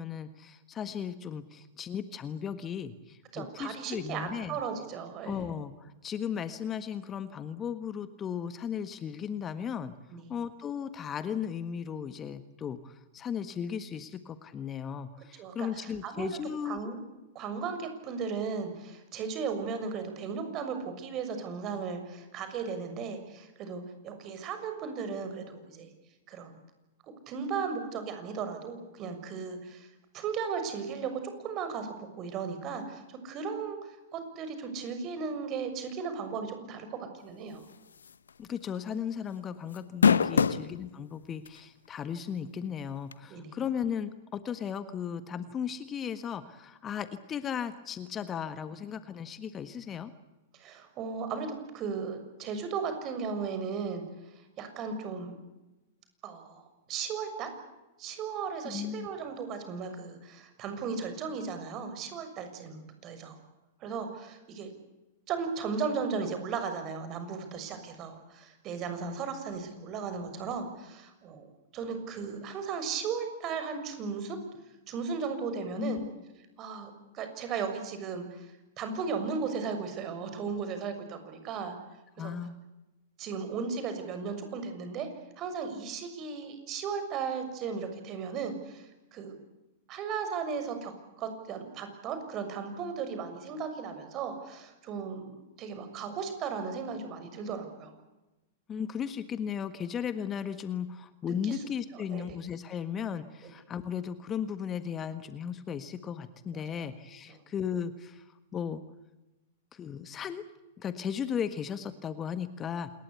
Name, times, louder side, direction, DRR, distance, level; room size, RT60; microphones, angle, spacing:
voice 1, 0.0-4.6 5.2-9.9 10.3-16.8 38.4-50.1 58.6-59.1 75.8-76.1 82.2-82.6 98.7-108.2 108.5-108.8 109.7-110.4 110.8-112.9, left 8 dB, 25° left, 11 dB, 1.6 m, -36 dB
voice 2, 3.3-5.4 10.1-10.3 15.4-16.3 16.6-17.0 17.3-25.9 26.3-26.6 27.3-29.9 30.1-37.7 40.3-40.6 43.3-43.6 50.5-51.5 51.7-54.0 54.3-55.3 56.2-57.5 58.0-63.4 63.8-64.7 65.3-71.4 71.7-74.4 74.9-76.0 76.6-78.5 78.8-81.7 82.2-82.3 83.2-85.1 85.4-89.3 89.9-97.9 101.4-101.6 101.9-102.4 103.4-103.5, right 5 dB, 35° right, 8 dB, 6.5 m, -36 dB
sound 1, 38.1-38.3 38.6-38.7 39.8-40.7 41.5-41.6 43.1-43.2, left 6 dB, 80° left, 0.9 m, -22 dB
28.0 x 21.0 x 8.3 m, 1.0 s
hypercardioid pair, 105°, 0 cm